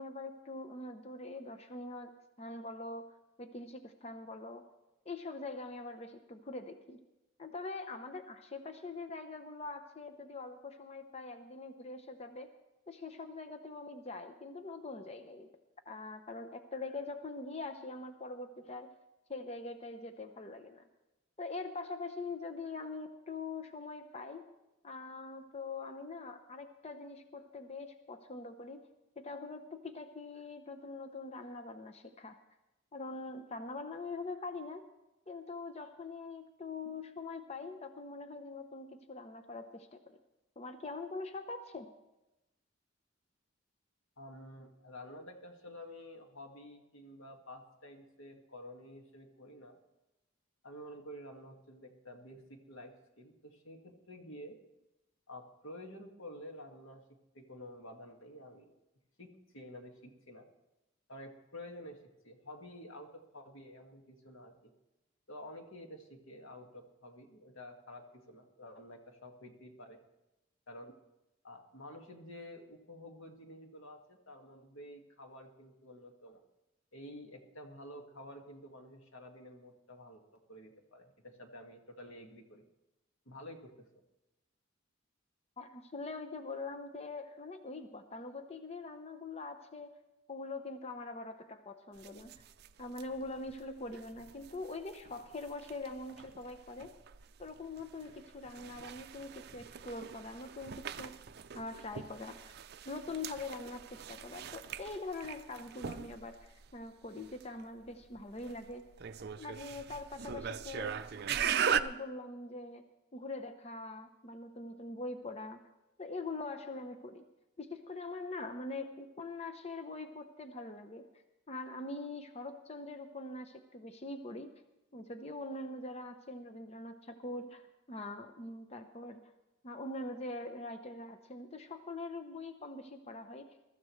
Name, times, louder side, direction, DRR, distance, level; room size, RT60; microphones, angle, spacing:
voice 1, 0.0-3.1 3.4-4.7 5.0-7.0 7.4-12.5 12.9-15.5 15.9-18.9 19.3-20.8 21.4-24.5 24.8-28.8 29.2-32.4 32.9-34.8 35.3-40.2 40.6-41.9 85.6-89.9 90.3-92.3 92.8-96.9 97.4-101.1 101.5-102.5 102.8-108.8 109.4-111.0 111.3-112.9 113.1-115.6 116.0-117.2 117.6-121.0 121.5-124.5 124.9-129.2 129.6-133.6, left 3 dB, 30° left, 7 dB, 0.7 m, -43 dB
voice 2, 44.2-49.8 50.6-54.6 55.3-57.0 57.3-58.7 59.2-60.5 61.1-64.7 65.3-70.0 70.7-70.9 71.4-76.4 76.9-82.6 83.3-84.0, left 1 dB, 90° left, 3 dB, 1.9 m, -50 dB
Chairs Dragging Across Stone Floor, 92.0-111.8, right 7 dB, 55° right, 0.5 m, -40 dB
21.5 x 13.5 x 3.2 m, 0.97 s
head